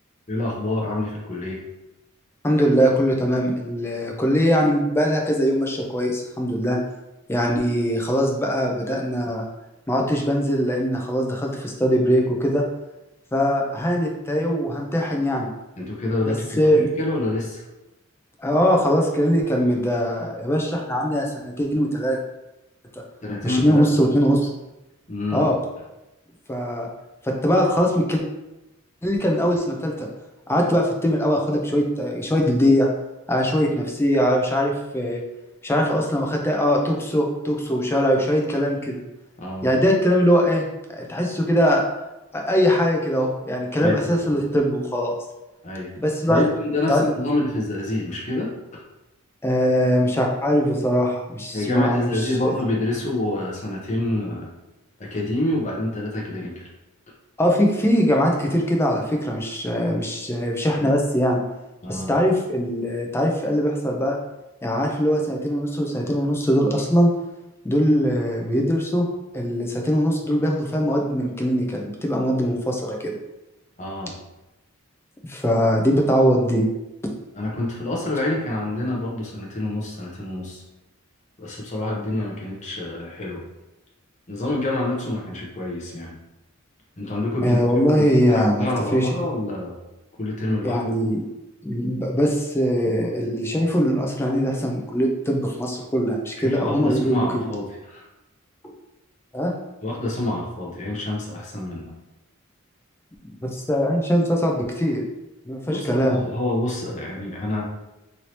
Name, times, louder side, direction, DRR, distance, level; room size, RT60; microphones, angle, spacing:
voice 1, 0.3-1.6 15.8-17.6 23.2-24.1 25.1-25.5 39.4-39.7 43.8-44.0 44.3-44.4 45.6-45.9 46.3-48.8 51.5-54.6 55.0-56.7 61.8-62.1 73.8-74.1 77.3-80.6 81.4-83.4 84.3-86.1 87.0-87.6 88.0-89.8 90.2-90.8 96.4-98.0 99.8-101.9 105.6-107.6, left 1 dB, 35° left, -3 dB, 0.7 m, -27 dB
voice 2, 2.4-6.8 7.3-9.5 9.9-12.6 13.3-15.5 16.6-16.8 18.4-22.2 23.4-24.5 25.3-25.6 26.5-26.9 27.2-28.2 29.0-30.1 30.5-32.9 33.3-35.2 35.6-39.0 39.6-40.6 40.9-41.8 42.3-45.1 46.0-46.5 46.9-47.0 49.4-52.1 52.4-52.5 57.4-61.4 61.9-64.2 64.6-67.1 67.6-69.1 69.3-73.2 75.3-76.7 87.4-89.1 90.6-91.3 91.6-97.4 99.3-99.5 103.2-105.0 105.5-106.2, equal, 10° left, 0 dB, 0.4 m, -21 dB
3.1 x 2.7 x 2.9 m, 0.99 s
head